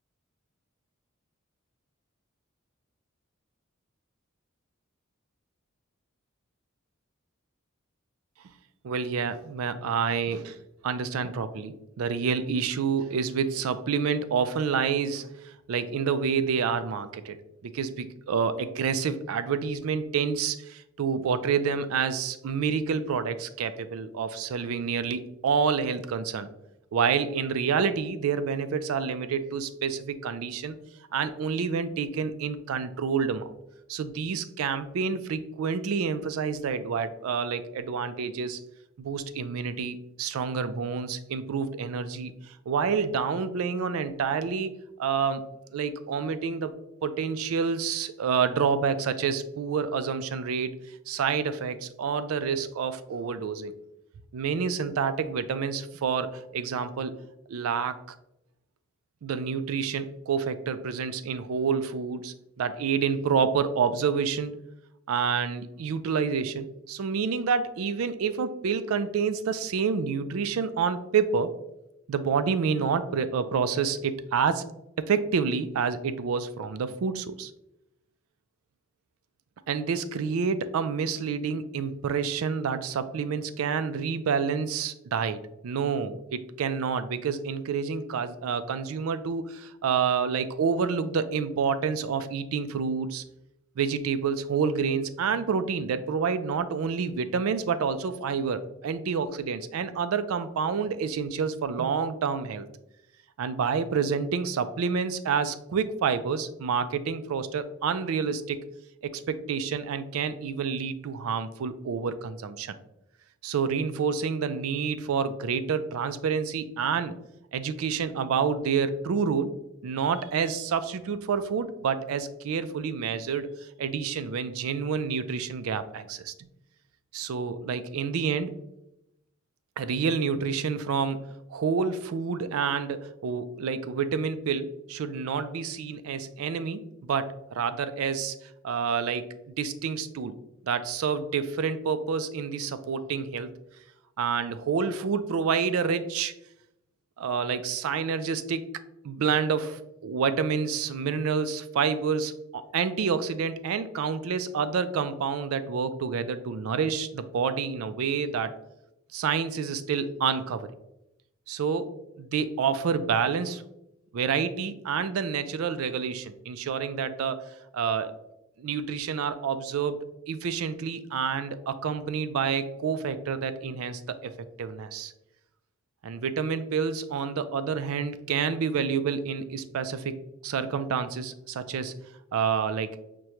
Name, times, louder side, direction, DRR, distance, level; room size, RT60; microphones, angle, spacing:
voice 1, 8.8-10.6 10.8-26.5 26.9-30.8 31.1-33.5 33.9-38.6 39.0-44.7 45.0-45.4 45.7-46.7 47.0-50.8 51.1-53.7 54.3-57.1 57.5-58.2 59.2-64.6 65.1-71.5 72.1-74.7 75.0-77.5 79.7-93.2 93.8-102.7 103.4-108.6 109.0-112.8 113.4-117.1 117.5-119.5 119.8-126.3 127.1-128.5 129.8-138.4 138.6-140.4 140.6-143.5 144.2-146.3 147.2-148.7 149.0-158.5 159.1-160.7 161.5-161.9 162.2-163.6 164.1-167.4 167.7-168.2 168.6-174.3 174.6-175.1 176.0-180.2 180.4-181.9 182.3-182.9, right 6 dB, 90° right, 11 dB, 0.4 m, -28 dB
6.1 x 2.2 x 2.8 m, 0.85 s
head